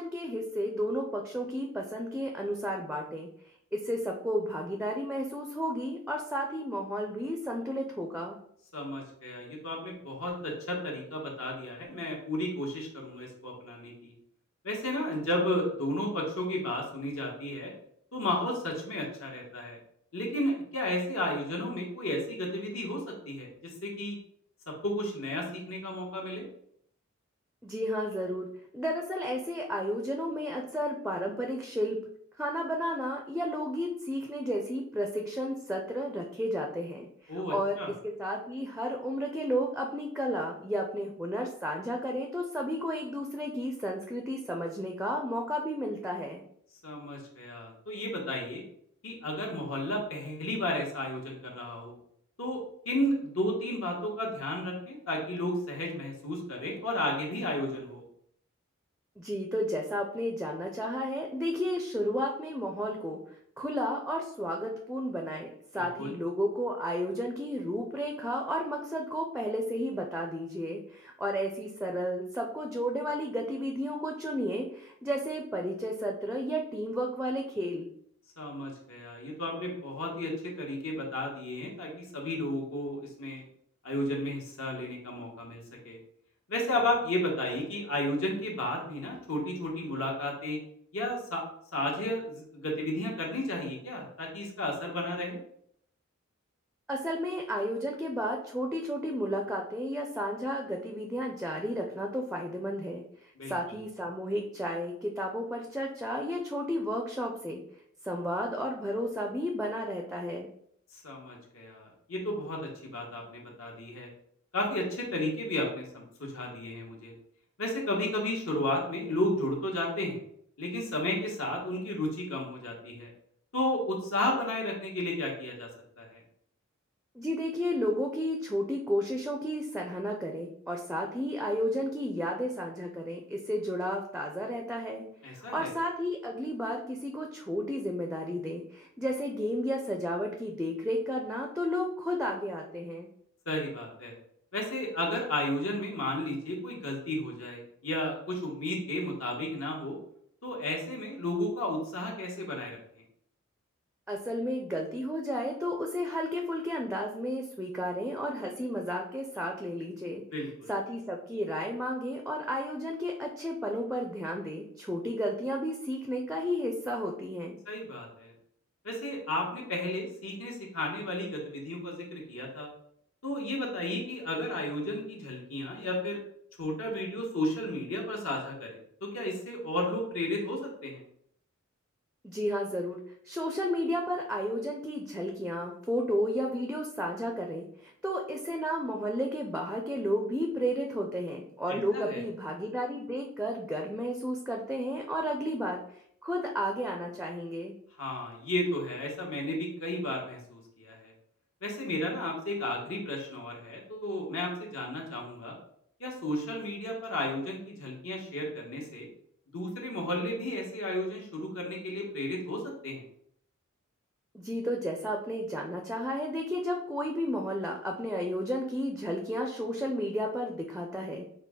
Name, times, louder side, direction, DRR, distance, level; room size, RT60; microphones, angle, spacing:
voice 1, 0.0-3.3 3.7-8.4 27.6-28.5 28.7-32.0 32.4-37.8 38.0-46.4 59.2-63.2 63.6-77.9 96.9-107.6 108.0-110.5 127.1-143.1 154.1-160.2 160.7-167.6 182.2-195.8 196.2-197.7 214.3-221.3, equal, 5° right, 2 dB, 0.4 m, -32 dB
voice 2, 8.7-14.1 14.6-17.7 18.1-19.8 20.1-24.2 24.8-26.4 37.3-37.9 46.8-48.6 49.0-51.9 52.4-58.0 65.8-66.1 78.4-83.4 83.8-86.0 86.5-90.6 90.9-91.4 91.7-95.4 103.4-103.5 111.0-112.6 112.9-114.1 114.5-117.1 117.6-120.2 120.6-123.1 123.5-125.7 126.0-126.2 135.2-135.7 143.5-144.2 144.5-150.0 150.4-152.8 160.3-160.7 167.7-168.3 168.8-172.7 173.2-176.2 176.6-181.0 191.7-192.2 198.0-201.1 201.6-205.6 206.0-209.1 209.5-213.0, left 1 dB, 80° left, -1 dB, 1.2 m, -33 dB
5.5 x 2.1 x 3.6 m, 0.67 s
head